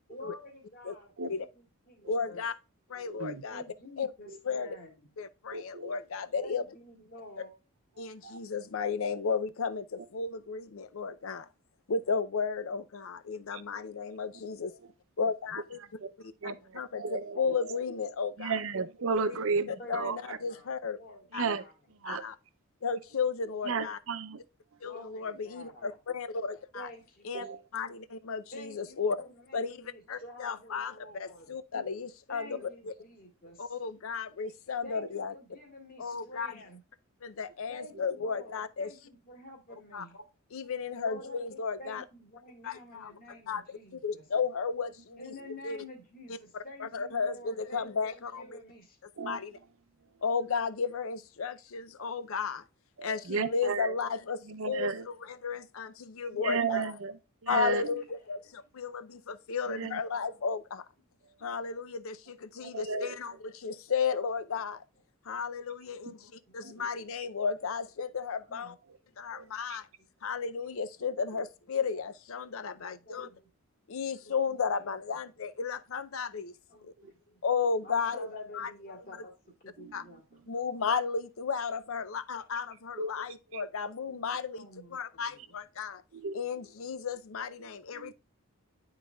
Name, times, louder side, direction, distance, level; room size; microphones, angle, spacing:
voice 1, 0.1-1.1 1.9-2.4 3.5-4.9 6.4-7.5 19.8-20.7 21.0-21.2 21.5-21.7 24.8-26.0 26.7-27.6 28.5-31.5 32.3-33.6 34.8-36.8 37.7-40.2 41.0-44.2 45.2-49.0 65.9-66.1 66.5-66.6 68.5-68.7 72.7-73.5 74.2-74.3 76.7-77.4 77.8-79.3 79.6-80.4 84.5-85.4, left 1 dB, 40° left, 1.8 m, -49 dB
voice 2, 2.1-2.5 2.9-3.6 4.0-4.1 4.4-4.8 5.2-6.6 7.4-7.5 8.0-11.5 11.9-14.7 15.2-15.8 16.4-18.6 19.2-19.4 19.7-21.0 21.3-21.5 22.0-22.4 22.8-24.0 24.8-26.9 27.2-27.5 27.7-29.3 29.5-32.9 33.6-35.3 36.0-36.6 37.2-38.9 39.9-40.1 40.5-42.0 42.6-43.1 43.5-45.3 45.6-45.8 46.3-48.6 49.0-49.6 50.2-52.6 53.0-57.0 57.5-60.8 61.4-64.8 65.2-68.8 69.2-69.9 70.2-73.3 73.9-76.5 76.8-76.9 77.4-78.7 79.9-80.0 80.5-86.0 86.3-88.1, left 5 dB, 65° left, 0.5 m, -34 dB
voice 3, 3.1-3.4 5.5-5.9 16.4-16.5 17.0-17.4 18.4-20.2 21.3-21.6 22.0-22.2 23.7-24.4 27.3-27.6 49.2-49.4 53.0-53.9 54.6-55.0 56.4-57.1 57.4-57.8 59.7-60.0 62.6-63.2 69.3-69.4 79.8-79.9 83.0-83.1 83.5-83.7 86.2-86.4 88.0-88.1, right 5 dB, 65° right, 0.5 m, -33 dB
11.0 x 4.0 x 2.3 m
head